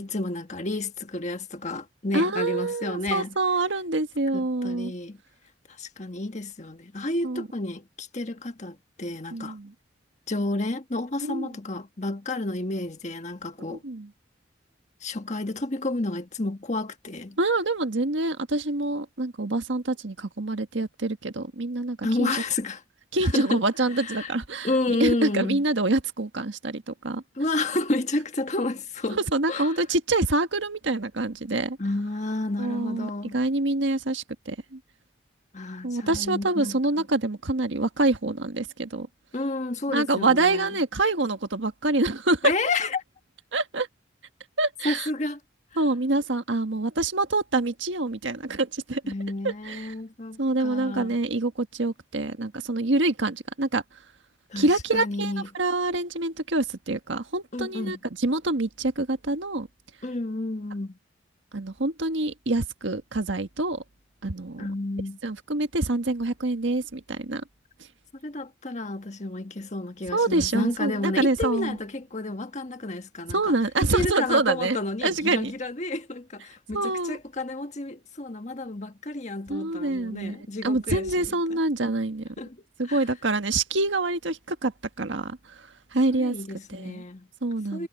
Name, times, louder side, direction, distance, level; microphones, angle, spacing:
voice 1, 0.0-3.3 4.3-5.2 5.8-9.6 10.3-13.8 15.0-17.4 22.0-22.8 23.2-23.6 23.9-24.3 24.6-25.6 27.3-29.2 29.5-29.8 31.8-33.4 35.5-36.8 39.3-40.8 42.4-43.0 44.8-45.4 49.0-51.2 54.5-55.5 57.5-58.0 60.0-61.0 64.6-65.2 68.2-81.4 82.4-82.6 82.9-83.0 86.2-87.3 87.7-87.9, left 2 dB, 40° left, 1.6 m, -31 dB
voice 2, 2.1-4.9 7.2-7.5 9.3-9.7 11.2-11.5 13.7-14.1 17.4-22.4 23.1-27.2 29.1-31.8 32.6-34.8 35.8-39.1 39.9-42.5 43.5-43.9 44.6-45.1 45.8-49.1 49.4-49.9 50.4-53.8 54.5-59.7 61.5-63.8 64.2-64.7 65.2-67.4 70.1-71.8 73.3-75.5 76.7-77.2 79.5-82.3 82.8-84.7 85.0-85.6 85.9-86.3 86.7-87.0 87.4-87.9, right 2 dB, 90° right, 1.5 m, -26 dB
head